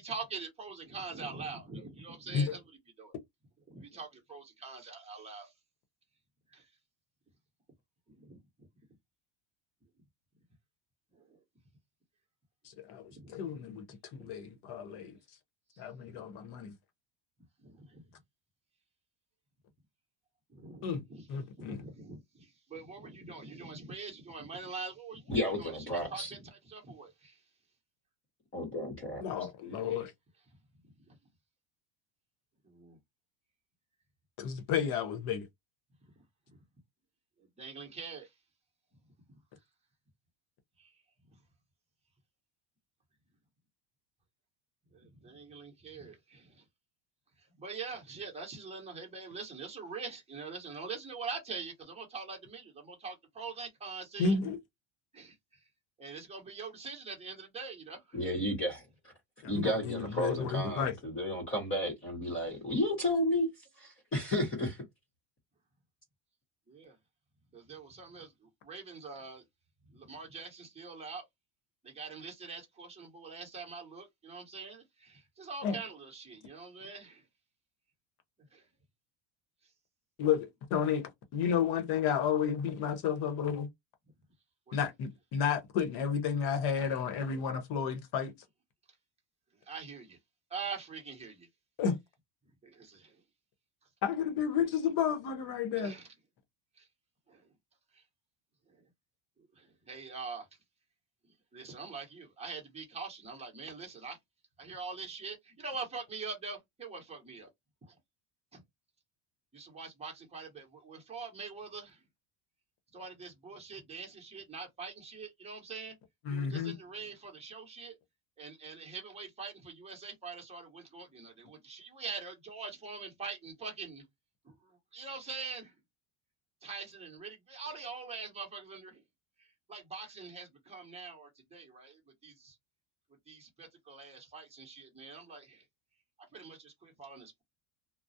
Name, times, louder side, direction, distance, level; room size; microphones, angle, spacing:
voice 1, 0.0-2.6 3.0-3.1 3.7-5.5 6.5-6.7 8.2-8.4 11.1-11.4 13.1-13.4 14.2-14.3 15.7-16.1 17.6-18.0 20.5-21.3 21.6-27.4 31.1-31.2 32.6-33.0 37.6-38.3 40.8-41.0 44.9-46.6 47.4-54.4 55.1-55.7 56.0-58.2 59.8-59.9 62.4-62.5 66.7-67.0 67.5-69.4 69.9-71.3 71.8-77.2 78.5-78.6 84.7-84.9 86.9-87.0 89.6-90.2 90.5-91.5 92.6-93.2 95.7-96.1 96.8-96.9 97.3-97.4 97.9-98.0 98.7-98.8 99.4-100.5 101.5-104.2 104.6-107.5 107.9-108.0 108.5-108.6 109.5-112.0 112.9-115.9 116.3-118.0 118.4-124.0 124.4-125.7 126.6-129.0 129.4-132.6 133.3-135.6 136.3-137.4, right 4 dB, 15° right, 0.9 m, -44 dB
voice 2, 12.6-15.2 15.8-16.7 20.8-21.0 21.3-21.8 29.2-30.1 34.4-35.4 54.2-54.6 59.4-61.0 75.6-75.8 80.2-83.7 84.7-88.3 91.8-92.0 94.0-95.9 116.3-116.7, left 7 dB, 55° left, 0.8 m, -32 dB
voice 3, 25.3-26.3 28.5-29.2 58.1-59.1 59.4-64.8, left 1 dB, 25° left, 0.9 m, -32 dB
2.3 x 2.0 x 2.6 m
cardioid pair, 135°, 47 cm